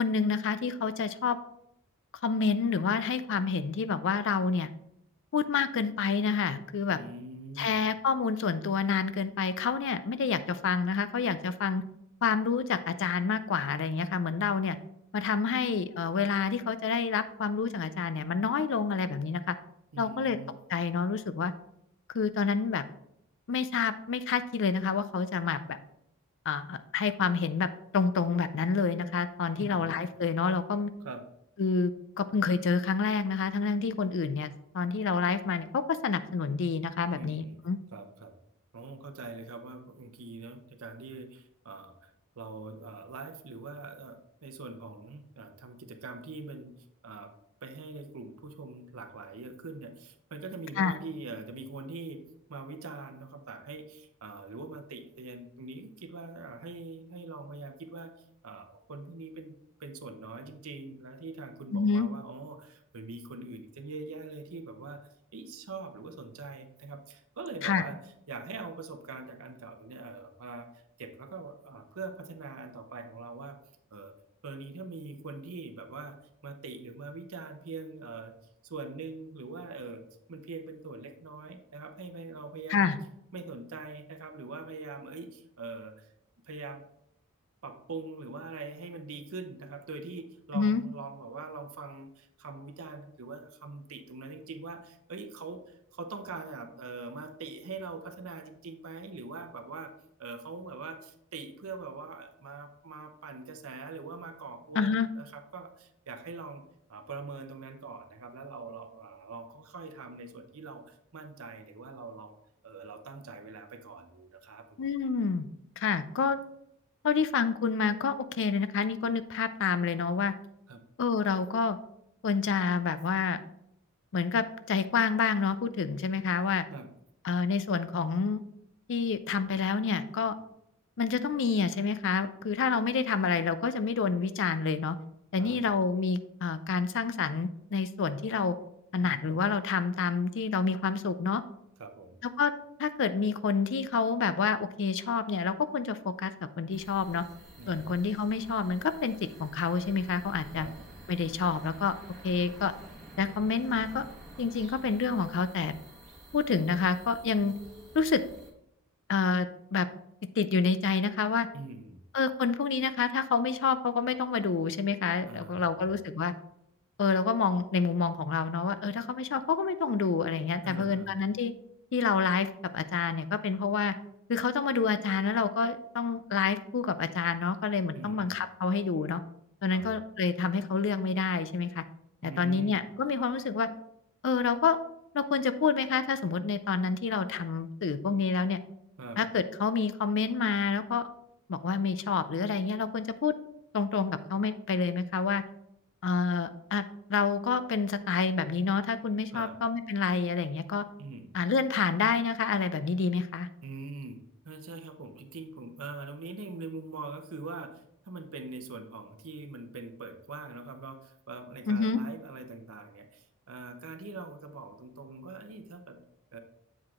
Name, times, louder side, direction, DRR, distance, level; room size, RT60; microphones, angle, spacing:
voice 1, 0.0-1.4 2.2-4.7 5.3-7.0 7.6-11.8 12.2-14.8 15.1-19.6 20.0-20.4 20.7-21.5 22.1-22.8 23.5-25.8 26.5-30.9 31.6-37.8 50.8-50.9 61.7-62.1 67.6-67.8 82.7-83.0 90.5-90.8 104.8-105.1 114.8-115.5 115.8-116.4 117.0-120.3 121.0-121.8 122.2-123.4 124.1-126.6 127.2-128.4 128.9-130.4 131.0-135.0 135.3-138.5 138.9-141.4 142.2-142.5 142.8-146.3 146.6-147.2 147.7-150.7 151.1-151.9 152.2-152.7 153.2-154.1 154.4-155.7 156.3-157.5 157.9-158.2 159.1-159.9 160.4-161.5 162.1-166.3 167.0-171.5 171.9-173.9 174.3-179.2 179.6-181.8 182.2-183.7 184.2-184.8 185.1-188.6 189.2-191.1 191.5-193.4 193.7-195.4 196.0-196.8 197.1-200.9 201.3-203.5 211.7-212.0, left 5 dB, 60° left, 14 dB, 0.4 m, -28 dB
voice 2, 6.9-7.8 19.9-20.6 29.6-29.9 31.0-31.2 37.1-37.6 37.9-38.3 38.7-46.7 47.0-47.3 47.6-52.2 52.5-58.1 58.4-65.0 65.3-68.0 68.3-73.6 73.9-74.1 74.4-76.2 76.4-78.3 78.6-80.0 80.3-82.9 83.3-86.1 86.4-86.9 87.6-99.9 100.2-106.6 106.9-112.3 112.6-114.8 120.7-120.8 126.7-126.9 135.4-135.6 139.0-139.3 141.8-142.2 147.6-147.9 150.6-151.0 157.4-157.5 161.5-162.0 165.3-165.9 170.6-171.1 177.9-178.3 179.7-179.9 182.2-182.8 189.0-189.2 199.3-199.6 201.0-201.3 203.6-204.2 204.4-216.0 216.3-216.4, right 3 dB, 70° right, 8 dB, 0.7 m, -43 dB
sound 1, 146.7-158.5, right 1 dB, ahead, 1.4 m, -50 dB
7.6 x 4.8 x 3.6 m, 0.77 s
head